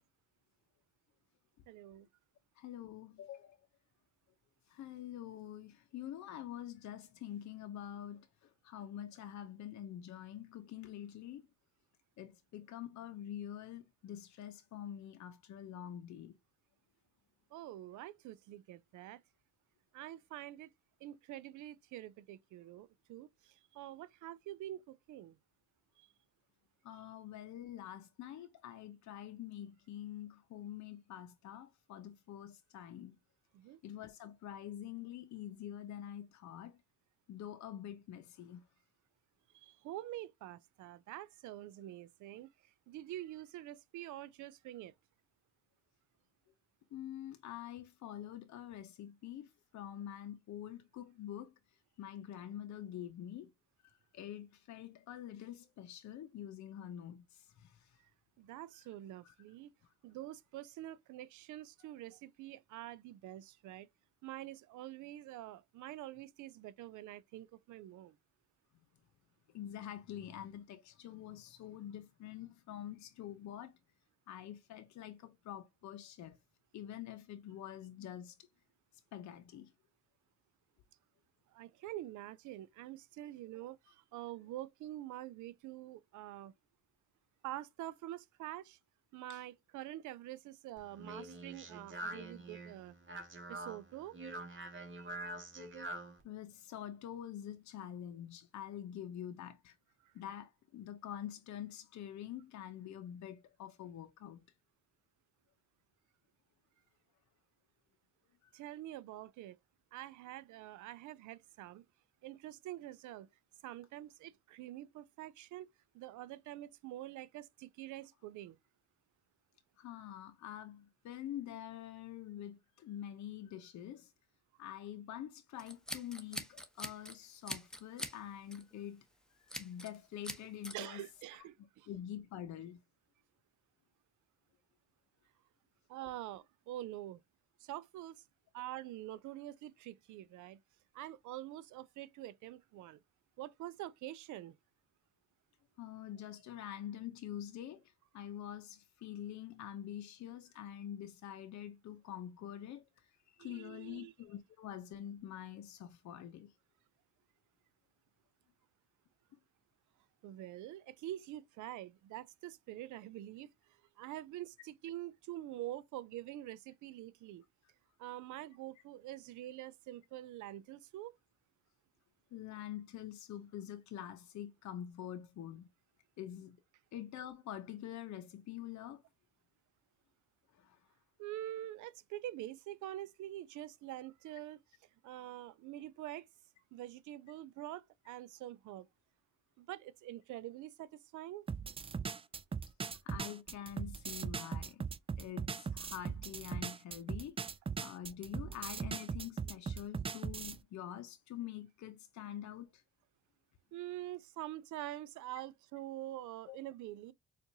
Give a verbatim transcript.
Hello. Hello. Hello. You know, I was just thinking about how much I have been enjoying cooking lately. It's become a real distress for me after a long day. Oh, I totally get that. I find it incredibly therapeutic, you know, too. Uh, what have you been cooking? Uh, well, last night I tried making homemade pasta for the first time. Mhm. It was surprisingly easier than I thought, though a bit messy. Homemade pasta. That sounds amazing. Did you use a recipe or just wing it? Mm, I followed a recipe from an old cookbook my grandmother gave me. It felt a little special using her notes. That's so lovely. Those personal connections to recipe are the best, right? Mine is always uh, mine always tastes better when I think of my mom. Exactly, and the texture was so different from store bought. I felt like a proper chef, even if it was just spaghetti. I can imagine. I'm still, you know, uh, working my way to uh, pasta from scratch. My current Everest is uh, Maybe you mastering should uh, a die in really good here. uh, After all, risotto. you don't have anywhere else to go. Risotto is a challenge, I'll give you that. That the constant stirring can be a bit of a workout. Tell me about it. I had, uh, I have had some interesting result. Sometimes it's creamy perfection. The other time it's more like a sticky rice pudding. Huh, I've been there with many dishes. I once tried to make a souffle and it deflated into a sticky puddle. Uh, oh no. Softballs are notoriously tricky, right? I'm almost afraid to attempt one. What was the occasion? Uh, just a random Tuesday, I was feeling ambitious and decided to conquer it. Clearly, Tuesday wasn't my softball day. Well, at least you tried. That's the spirit, I believe. I have been sticking to more forgiving recipe lately. Uh, my go-to is really a simple lentil soup. Lentil soup is a classic comfort food. Is it a particular recipe you love? Mm, it's pretty basic, honestly. Just lentil, uh, medipo eggs, vegetable broth, and some herb. But it's incredibly satisfying. I can see why. It's hearty and healthy. Uh, do you add anything special to yours to make it stand out? Mm, sometimes I'll throw uh, in a bay leaf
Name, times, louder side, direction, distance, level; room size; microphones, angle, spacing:
voice 1, 1.7-2.1 17.5-19.2 19.9-20.7 21.0-25.4 26.0-26.1 33.5-33.8 39.5-42.5 42.9-44.9 58.4-59.7 60.0-63.9 64.2-68.2 81.5-86.5 87.4-88.8 89.1-92.9 93.5-94.2 94.9-95.1 95.7-95.8 100.0-100.1 108.5-109.6 109.9-111.8 112.2-113.3 113.6-115.7 115.9-118.6 130.7-131.9 135.9-137.2 137.6-138.2 138.5-140.6 140.9-143.0 143.4-144.6 153.4-154.1 160.2-163.5 164.0-167.5 168.0-171.2 181.2-184.6 185.0-186.3 186.7-188.9 189.6-191.4 203.7-207.1, right 14 dB, 80° right, 0.5 m, -46 dB
voice 2, 2.6-3.6 4.7-11.5 12.2-16.3 26.8-33.1 33.8-36.8 37.3-38.6 46.9-51.5 52.0-53.5 53.8-58.0 59.2-59.3 69.5-73.8 74.3-76.4 76.7-78.4 79.1-79.7 89.3-89.4 96.2-99.8 100.1-104.4 119.8-124.1 124.6-129.0 129.5-131.0 131.9-132.8 145.8-147.8 148.1-152.8 153.3-156.5 172.3-175.7 176.2-176.6 176.9-179.0 180.5-180.8 193.0-194.9 195.2-197.4 197.8-202.8 206.5-206.6, left 11 dB, 70° left, 0.6 m, -46 dB
Speech, 90.8-96.2, right 1 dB, 40° right, 1.3 m, -46 dB
Scissors, 125.6-127.2 127.5-128.2 128.5-128.7 129.5-130.0 130.2-130.8, left 1 dB, ahead, 0.8 m, -43 dB
sound 1, 191.5-200.6, right 5 dB, 20° right, 0.3 m, -39 dB
4.4 x 2.5 x 2.6 m
cardioid pair, 90°, 30 cm